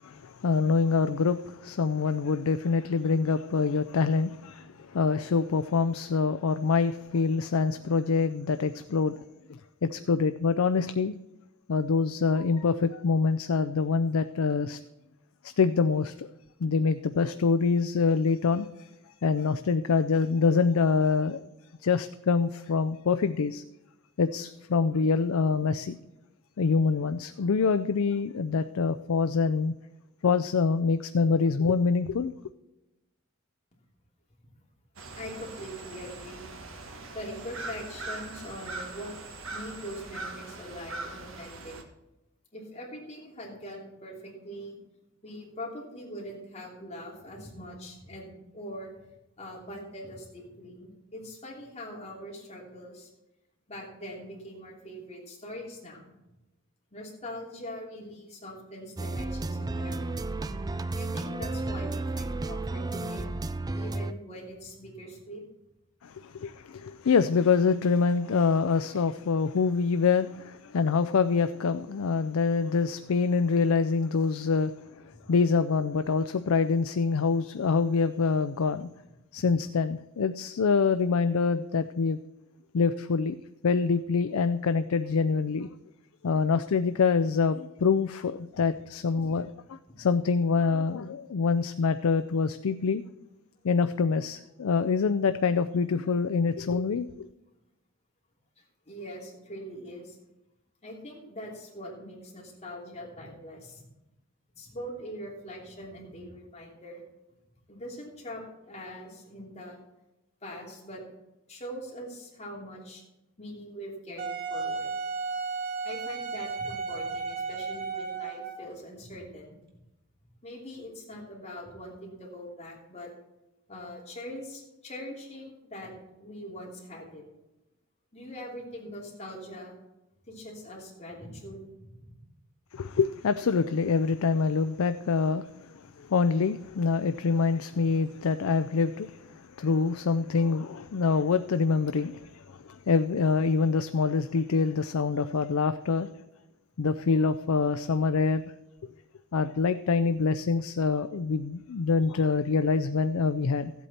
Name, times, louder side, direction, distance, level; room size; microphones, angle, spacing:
voice 1, 0.0-9.2 9.5-11.1 11.7-14.8 15.4-16.3 16.6-18.9 19.2-21.4 21.8-23.6 24.2-25.9 26.6-29.7 30.2-32.3 66.0-78.9 79.3-82.2 82.7-83.4 83.6-85.7 86.2-93.0 93.6-97.3 132.7-146.1 146.8-148.4 149.3-153.7, left 5 dB, 90° left, 0.5 m, -25 dB
sound 1, 35.0-41.8, right 2 dB, 70° right, 1.5 m, -41 dB
voice 2, 35.2-36.4 37.1-39.1 39.5-41.8 42.5-44.8 45.2-48.9 49.4-53.1 53.7-56.2 56.9-60.4 60.9-63.3 63.7-65.4 75.1-75.2 79.4-79.5 89.9-90.0 98.6-100.2 100.8-103.8 104.5-107.0 107.7-109.8 110.4-111.0 111.5-113.0 113.4-115.0 115.8-119.6 120.4-123.1 123.7-127.2 128.1-129.7 130.3-132.1, equal, 30° left, 3.1 m, -42 dB
sound 2, 59.0-64.1, right 2 dB, 20° right, 0.4 m, -32 dB
Wind instrument woodwind instrument, 114.2-118.7, right 4 dB, 50° right, 2.1 m, -34 dB
14.5 x 8.2 x 4.3 m
head